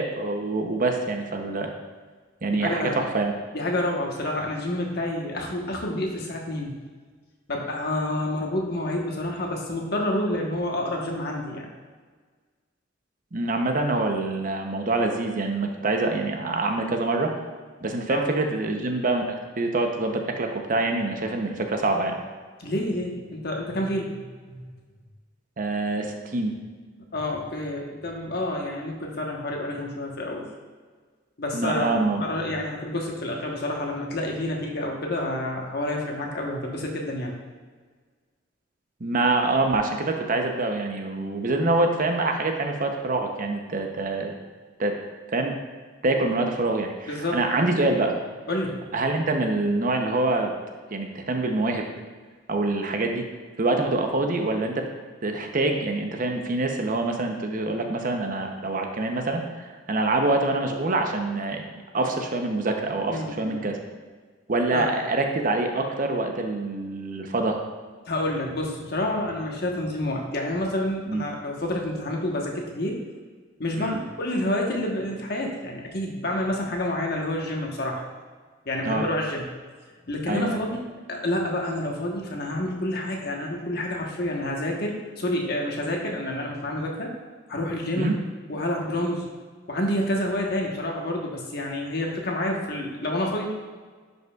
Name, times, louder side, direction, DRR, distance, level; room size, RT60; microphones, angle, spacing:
voice 1, 0.0-1.7 2.4-3.3 13.3-17.3 17.8-22.2 25.6-26.5 31.5-32.2 39.0-44.3 44.8-44.9 45.3-45.5 46.0-48.2 48.9-50.5 50.9-51.8 52.5-53.2 53.6-54.8 55.2-63.8 64.5-67.6 71.1-71.2 73.8-74.0 78.8-79.1 80.3-80.6 88.0-88.2, right 2 dB, 45° right, 4 dB, 0.7 m, -25 dB
voice 2, 2.5-3.1 3.5-6.7 7.5-11.7 18.1-18.3 22.6-24.7 27.1-30.5 31.4-37.3 47.1-47.4 48.5-48.8 63.1-63.5 64.7-64.9 68.1-73.0 73.6-78.0 78.6-79.4 80.1-80.8 81.1-87.1 87.5-88.1 88.5-89.3 89.7-93.5, left 1 dB, 60° left, 0 dB, 1.2 m, -28 dB
10.5 x 5.4 x 2.4 m, 1.5 s
head